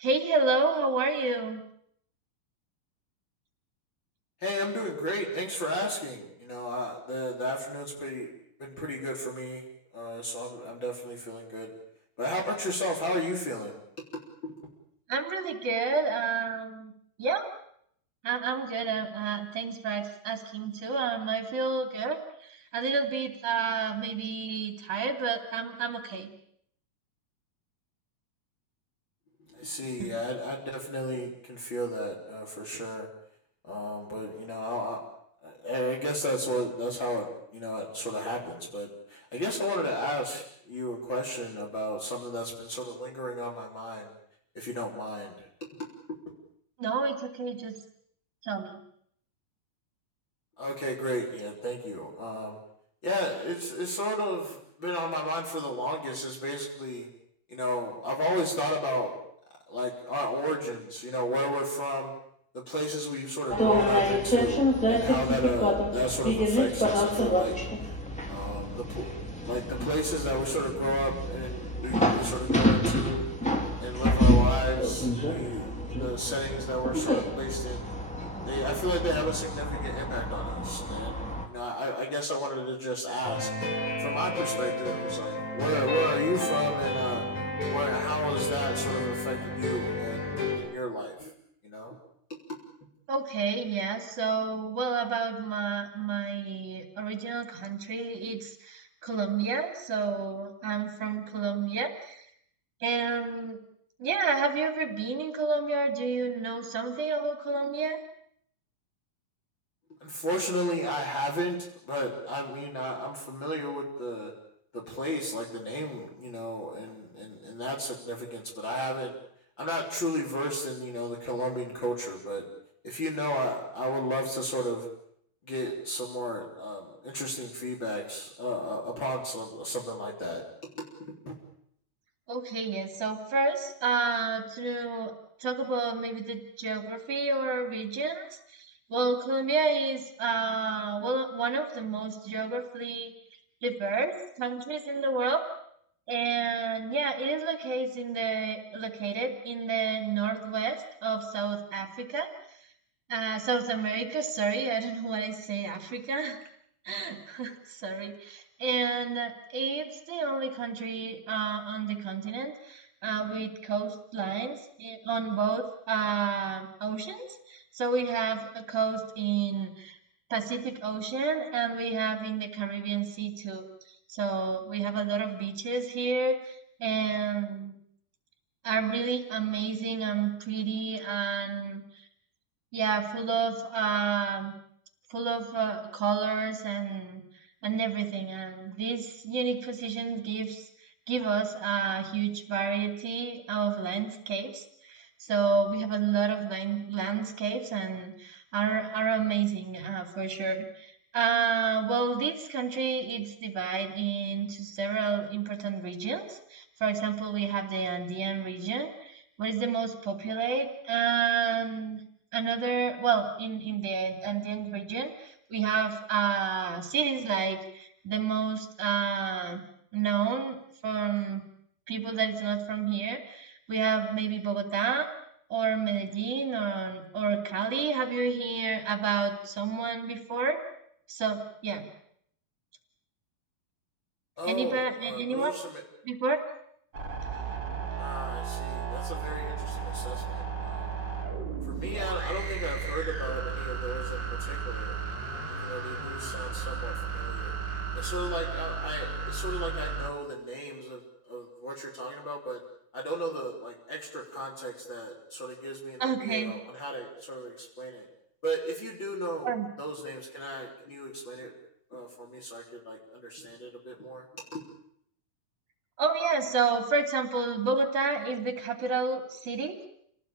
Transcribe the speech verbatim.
Hey, hello, how are you? Hey, I'm doing great. Thanks for asking. You know, uh, the the afternoon's pretty been pretty good for me. Uh, so I'm I'm definitely feeling good. But how about yourself? How are you feeling? I'm really good. Um, yeah, I'm, I'm good. Um, uh, thanks for ask- asking too. Um, I feel good. A little bit, uh, maybe tired, but I'm I'm okay. I see. Yeah, I, I definitely can feel that uh, for sure. Um, but you know, I, I, I guess that's what that's how it you know it sort of happens. But I guess I wanted to ask you a question about something that's been sort of lingering on my mind, if you don't mind. No, it's okay. Just tell me. Okay, great. Yeah, thank you. Um, yeah, it's it's sort of been on my mind for the longest. It's basically, you know, I've always thought about uh, like our origins. You know, where we're from, the places we've sort of grown up Полная into, за and how that uh сертификатом. that sort of Перерыв, affects us. I пожалуйста, feel like галочку. um, the pl- like the places that we sort of grow up and we, we sort of go into and live our lives, we the settings that we're sort of placed in, they I feel like they have a significant impact on us. And you know, I, I guess I wanted to just ask, from my perspective, it's like where where are you from, and uh, where how has that sort of affected you in, in your life? You know. Okay, yeah. So, well, about my my original country, it's Colombia. So I'm from Colombia, and yeah, have you ever been in Colombia? Do you know something about Colombia? Unfortunately, I haven't, but I mean, I, I'm familiar with the the place, like the name, you know, and, and and that significance. But I haven't. I'm not truly versed in you know the Colombian culture. But if you know, I, I would love to sort of get some more um, interesting feedbacks uh, uh, upon some, something like that. Okay, yes. So first, uh, to talk about maybe the geography or regions. Well, Colombia is uh well one of the most geographically diverse countries in the world. And yeah, it is located in the located in the northwest of South Africa, uh, South America. Sorry, I don't know what I say, Africa. Sorry. And uh, it's the only country uh, on the continent uh, with coastlines i- on both uh, oceans. So we have a coast in Pacific Ocean, and we have in the Caribbean Sea too. So we have a lot of beaches here, and are really amazing and pretty, and yeah, full of um full of uh, colors and and everything. And these unique positions gives give us a huge variety of landscapes. So we have a lot of land landscapes and are are amazing, uh, for sure. Uh, well, this country is divided into several important regions. For example, we have the Andean region, what is the most populated, and another, well, in in the Andean region we have uh cities like the most uh known from people that is not from here. We have maybe Bogota or Medellin or or Cali. Have you heard about someone before? So yeah, anybody, Oh, uh, anyone those are some. before? Ah, I see. That's a very interesting assessment. Um, For me, I, I don't think I've heard about any of those in particular, um, even though they do sound somewhat familiar. It's sort of like I, I it's sort of like I know the names of, of what you're talking about, but I don't know the like extra context that sort of gives me an idea Okay. on how to sort of explain it. But if you do know those names, can I can you explain it uh, for me so I could like understand it a bit more? Oh yeah, so for example, Bogota is the capital city,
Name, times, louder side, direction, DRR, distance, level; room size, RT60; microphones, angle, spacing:
voice 1, 0.0-1.6 15.1-16.9 17.2-17.5 18.2-26.3 30.0-30.2 46.8-47.8 48.4-48.8 93.1-102.2 102.8-103.6 104.0-108.0 132.3-135.1 135.4-143.1 143.6-145.4 146.1-152.3 153.1-156.4 156.9-170.0 170.3-173.6 174.1-177.8 178.6-181.8 182.7-184.5 185.1-187.2 187.6-212.0 212.3-219.6 219.9-220.6 220.8-221.4 221.9-225.1 225.5-230.6 231.1-231.9 234.5-235.5 236.0-236.4 256.0-256.5 259.4-259.7 266.0-269.8, right 5 dB, 65° right, 7 dB, 4.1 m, -30 dB
voice 2, 4.4-8.3 8.6-9.7 9.9-11.7 12.2-13.8 14.1-14.5 29.5-33.1 33.6-35.0 35.4-44.1 44.5-45.5 46.1-46.3 50.6-52.6 53.0-57.1 57.5-59.1 59.7-62.1 62.5-68.0 68.3-69.2 69.4-73.2 73.8-77.9 78.4-83.5 84.0-87.2 87.7-91.3 91.6-92.0 92.5-92.6 110.0-114.3 114.7-119.1 119.6-122.4 122.8-124.9 125.4-131.4 234.4-235.8 238.0-240.9 241.6-247.5 247.9-252.6 252.9-258.1 258.4-261.5 261.9-264.3 264.5-264.6, equal, 35° left, 0 dB, 4.4 m, -33 dB
sound 1, 63.5-81.5, equal, ahead, 3.0 m, -28 dB
sound 2, 83.2-90.6, left 2 dB, 60° left, 8.1 m, -32 dB
sound 3, 236.9-250.1, right 6 dB, 35° right, 3.2 m, -34 dB
28.0 x 18.5 x 8.9 m, 0.68 s
omnidirectional pair, 3.8 m